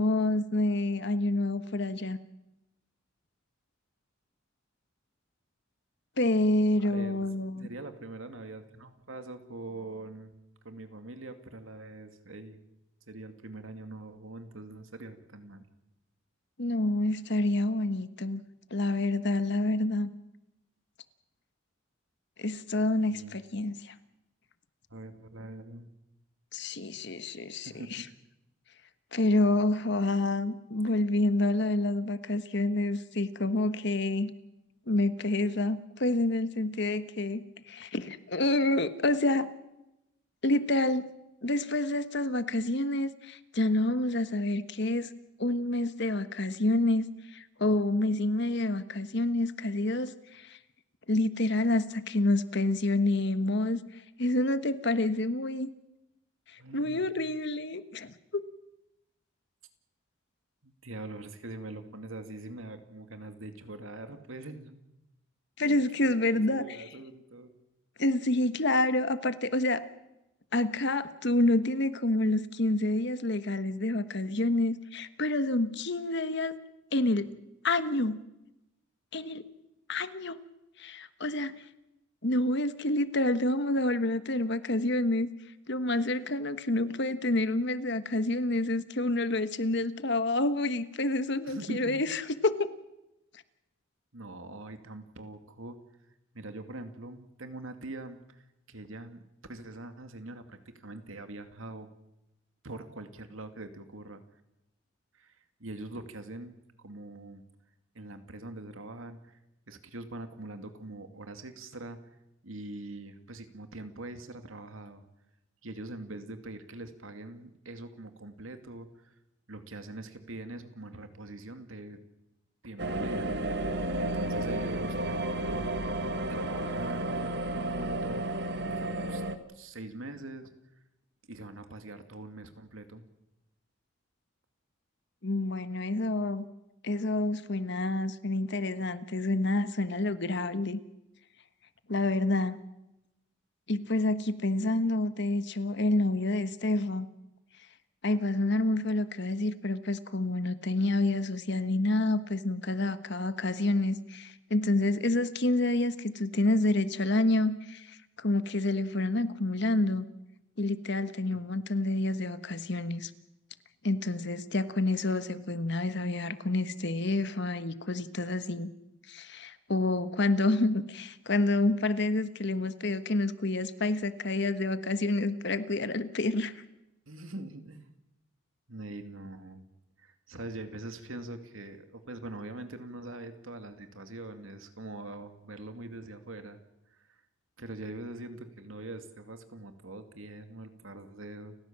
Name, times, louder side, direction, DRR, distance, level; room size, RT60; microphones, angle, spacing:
voice 1, 0.0-2.2 6.2-7.7 16.6-18.4 18.7-20.1 22.4-23.9 26.5-28.0 29.1-34.3 34.9-39.5 40.4-41.1 41.4-45.1 45.4-47.1 47.3-50.6 51.1-53.8 54.2-55.7 56.7-58.4 65.6-66.6 68.0-69.8 70.5-76.5 76.9-77.3 77.6-78.2 79.1-79.4 79.9-80.4 80.8-81.5 82.2-85.3 85.7-92.7 135.2-136.4 136.8-140.8 141.9-142.6 143.7-147.1 148.0-160.0 160.6-163.1 163.8-168.7 169.1-176.5, left 2 dB, 60° left, 12 dB, 1.3 m, -28 dB
voice 2, 6.8-7.3 7.5-10.4 10.6-12.6 13.1-15.7 23.1-23.3 24.9-25.9 27.5-28.1 56.6-57.0 60.6-64.9 65.6-67.5 91.4-92.0 94.1-95.8 96.3-98.4 98.7-99.2 99.5-101.9 102.6-104.2 105.1-105.3 105.6-107.4 107.9-109.4 109.7-112.0 112.4-115.0 115.6-119.1 119.5-122.0 122.6-125.7 126.3-128.3 128.7-129.2 129.5-130.5 131.3-133.0 161.3-161.4 177.1-177.9 178.7-179.6 180.0-186.6 186.9-187.0 187.6-191.6, right 2 dB, 85° right, 8 dB, 2.5 m, -43 dB
sound 1, 122.8-129.4, right 1 dB, 55° right, 1.7 m, -32 dB
30.0 x 15.5 x 7.5 m, 0.90 s
head